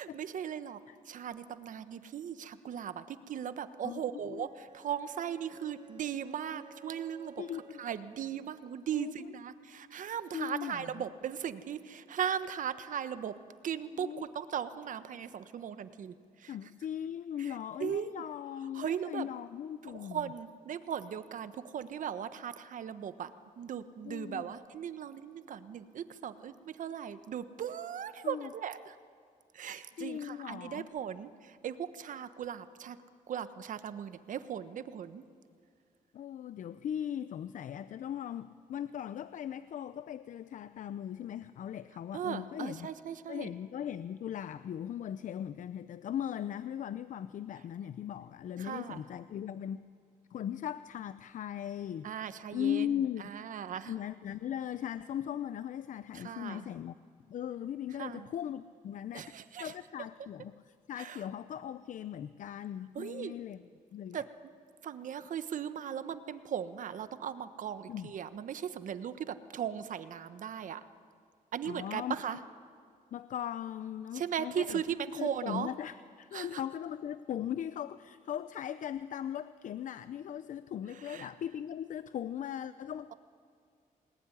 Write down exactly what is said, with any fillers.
ไม่ใช่เลยหรอกชาในตำนานไงพี่ชากุหลาบอะที่กินแล้วแบบโอ้โหท้องไส้นี่คือดีมากช่วยเรื่องระบบขับถ่ายดีมากรู้ดีจริงนะห้ามท้าทายระบบเป็นสิ่งที่ห้ามท้าทายระบบกินปุ๊บคุณต้องจองห้องน้ำภายในสองชั่วโมงทันทีจริงเหรอเอ้ยไม่ลองเฮ้ยแล้วแบบทุกคนได้ผลเดียวกันทุกคนที่แบบว่าท้าทายระบบอะดูดื่มแบบว่านิดนึงลองนิดนึงก่อนหนึ่งอึกสองอึกไม่เท่าไหร่ดูปุ๊บเท่านั้นแหละจริงค่ะอันนี้ได้ผลไอ้พวกชากุหลาบชากุหลาบของชาตามือเนี่ยได้ผลได้ผลเออเดี๋ยวพี่สงสัยอาจจะต้องลองวันก่อนก็ไปแมคโครก็ไปเจอชาตามือใช่ไหมเอาเลทเขาว่าเออก็เห็นใช่ใช่ใช่ก็เห็นก็เห็นกุหลาบอยู่ข้างบนเชลเหมือนกันแต่ก็เมินนะด้วยความที่ความคิดแบบนั้นอย่างที่บอกอะเลยไม่ได้สนใจคือเราเป็นคนที่ชอบชาไทยอ่าชาเย็นอ่านั้นนั้นเลยชาส้มๆเลยนะเขาได้ชาไทยใช่ไหมใส่หมดเออพี่บิงก็เลยจะพุ่งอย่างนั้นเนี่ยเขาก็ชาเขียวชาเขียวเขาก็โอเคเหมือนกันไม่เลยแต่ฝั่งเนี้ยเคยซื้อมาแล้วมันเป็นผงอ่ะเราต้องเอามากรองอีกทีอ่ะมันไม่ใช่สำเร็จรูปที่แบบชงใส่น้ำได้อ่ะอันนี้เหมือนกันปะคะมากรองใช่ไหมที่ซื้อที่แมคโครเนาะเขาก็ต้องมาซื้อถุงที่เขาเขาใช้กันตามรถเข็นน่ะที่เขาซื้อถุงเล็กๆอ่ะพี่บิงก็ไปซื้อถุงมาแล้วก็มา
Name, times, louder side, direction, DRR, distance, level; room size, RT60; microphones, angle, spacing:
voice 1, 0.0-0.8 1.1-7.3 7.8-13.3 13.6-16.6 17.4-17.5 17.8-18.2 18.7-19.3 19.9-28.9 29.5-33.0 33.3-35.2 42.1-43.5 48.6-49.0 52.0-52.9 53.2-53.9 56.1-56.7 58.0-58.3 59.1-59.7 61.0-61.2 62.9-63.4 64.1-64.2 64.8-70.8 71.5-72.4 74.1-75.7 76.3-76.6 81.0-81.3, right 8 dB, 65° right, 12 dB, 1.2 m, -38 dB
voice 2, 3.8-4.5 7.4-7.6 8.9-9.4 10.3-11.0 13.9-14.2 16.5-20.3 24.0-24.5 28.2-28.5 30.0-30.9 36.1-42.9 43.3-49.9 50.3-53.3 53.9-56.9 57.3-63.6 63.9-64.2 67.9-68.1 71.6-72.2 73.1-74.8 75.1-83.1, left 10 dB, 65° left, 14 dB, 0.6 m, -39 dB
Bowed string instrument, 4.3-8.1, right 3 dB, 25° right, 5.7 m, -55 dB
28.0 x 19.5 x 10.0 m, 2.1 s
cardioid pair, 135°, 14 cm